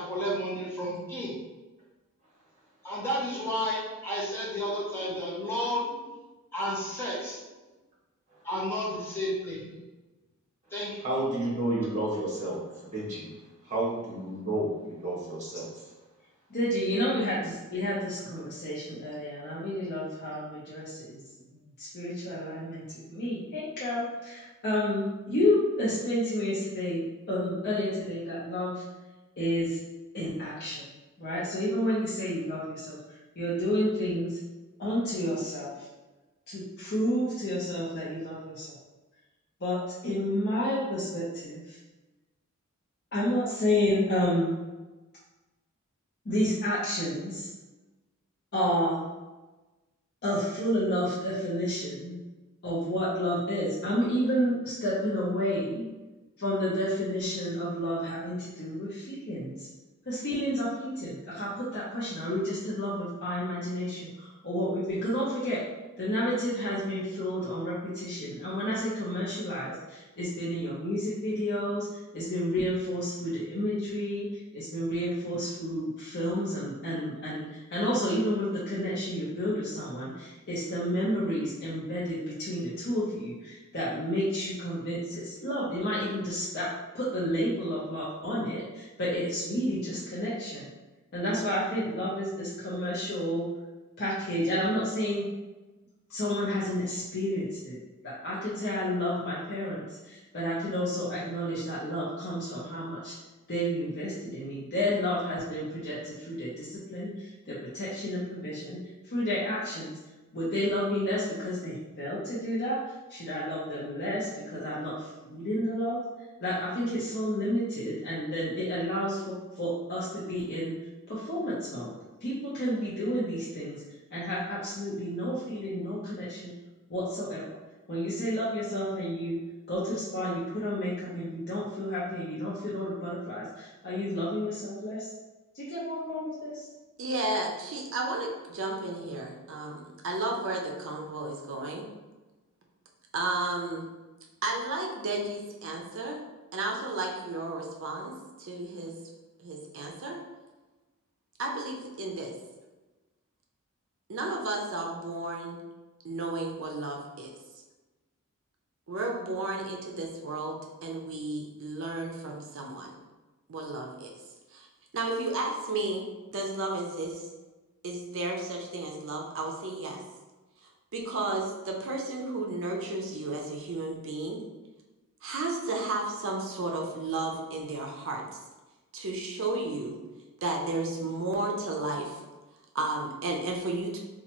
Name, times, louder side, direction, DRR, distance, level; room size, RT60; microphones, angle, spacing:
voice 1, 0.0-1.3 2.8-5.9 6.5-7.4 8.4-9.7 10.7-11.0, equal, 10° left, -6 dB, 0.7 m, -32 dB
voice 2, 11.0-13.3 13.6-15.7, right 1 dB, 35° right, -6 dB, 1.4 m, -31 dB
voice 3, 16.5-21.2 21.5-28.8 29.4-29.8 30.1-30.8 31.2-34.4 34.8-35.9 36.5-38.8 39.6-41.8 43.1-44.6 46.2-47.5 48.5-49.0 50.2-52.2 52.6-55.8 56.4-59.7 60.1-65.6 66.0-71.9 72.1-86.7 86.9-90.7 91.1-93.5 94.0-95.3 96.1-97.8 98.0-103.2 103.5-110.0 110.3-116.0 116.4-120.7 121.1-123.8 124.1-126.5 126.9-127.5 127.9-129.4 129.7-135.1 135.5-136.7, equal, 45° left, -9 dB, 0.7 m, -31 dB
voice 4, 137.0-141.9 143.1-143.9 144.4-146.2 146.5-148.1 148.4-148.9 149.4-150.2 151.4-152.3 154.1-155.6 156.0-157.3 158.9-163.0 163.5-164.1 164.5-164.7 164.9-166.1 166.3-167.2 167.8-170.0 170.9-174.4 175.2-178.2 178.9-180.0 180.4-182.2 182.7-184.0, right 2 dB, 60° right, 1 dB, 0.5 m, -33 dB
4.2 x 2.3 x 2.9 m, 1.2 s
head